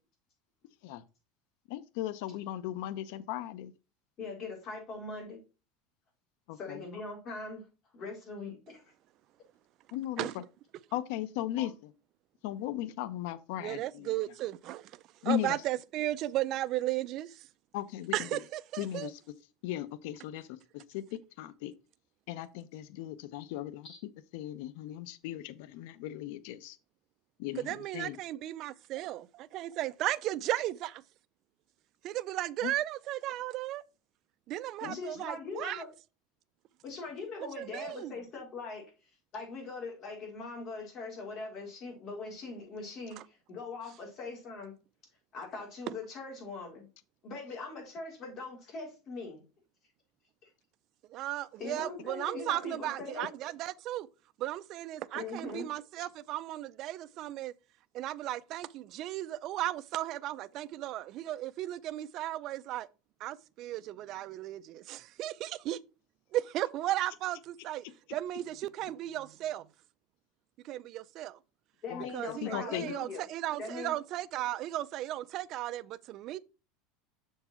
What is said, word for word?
Yeah, that's good. So we gonna do Mondays and Fridays. Yeah, get a typo Monday. Okay. So they can be on time rest of the week. I know that, but okay, so listen. So what we talking about Friday? Yeah, that's good too. We about a, that spiritual but not religious. Okay, we, we need a specific, yeah, okay, so that's a specific topic. And I think that's good because I hear a lot of people saying that, honey, I'm spiritual, but I'm not religious. Because that means I can't be myself. I can't say, thank you, Jesus. He could be like, girl, don't take all that. Then I'm have to be like, what? But Sharon, you remember when Dad would say stuff like, like we go to, like if Mom go to church or whatever, she, but when she, when she go off or say something, I thought you was a church woman. Baby, I'm a church, but don't test me. Uh, yeah, but I'm talking about I, that, that too. But I'm saying is I can't mm-hmm. be myself if I'm on a date or something, and I be like, "Thank you, Jesus." Oh, I was so happy. I was like, "Thank you, Lord." He go, if he look at me sideways, like I'm spiritual but I religious. What I supposed to say? That means that you can't be yourself. You can't be yourself. That because he, like, he, gonna ta- he don't. It don't take all. He gonna say it don't take all that, but to me.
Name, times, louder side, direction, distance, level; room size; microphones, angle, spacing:
voice 1, 1.7-3.7 6.5-6.8 9.9-10.3 10.9-11.7 12.4-14.1 15.2-15.6 17.7-18.1 18.8-19.1 19.6-20.5 20.7-21.7 22.3-23.9 24.3-26.8 27.4-28.2 32.6-32.7 34.9-35.0 71.9-72.1 72.4-72.8, left 13 dB, 65° left, 0.6 m, -37 dB
voice 2, 4.2-5.4 6.5-7.7 7.9-8.8 11.6-11.7 23.8-24.0 34.8-35.9 36.8-38.9 39.3-44.7 45.3-46.9 47.2-49.4 50.4-50.5 51.6-53.3 55.1-55.7 71.8-73.3 73.6-73.9, left 3 dB, 35° left, 4.1 m, -41 dB
voice 3, 13.6-17.4 18.1-19.1 27.5-31.0 32.0-33.8 34.5-35.8 37.4-38.1 51.1-54.1 54.4-57.5 57.9-62.9 63.2-65.8 66.3-67.8 68.1-69.7 70.6-71.4 72.1-76.4, right 14 dB, 45° right, 0.4 m, -35 dB
6.7 x 4.7 x 4.3 m
supercardioid pair, 145°, 0 cm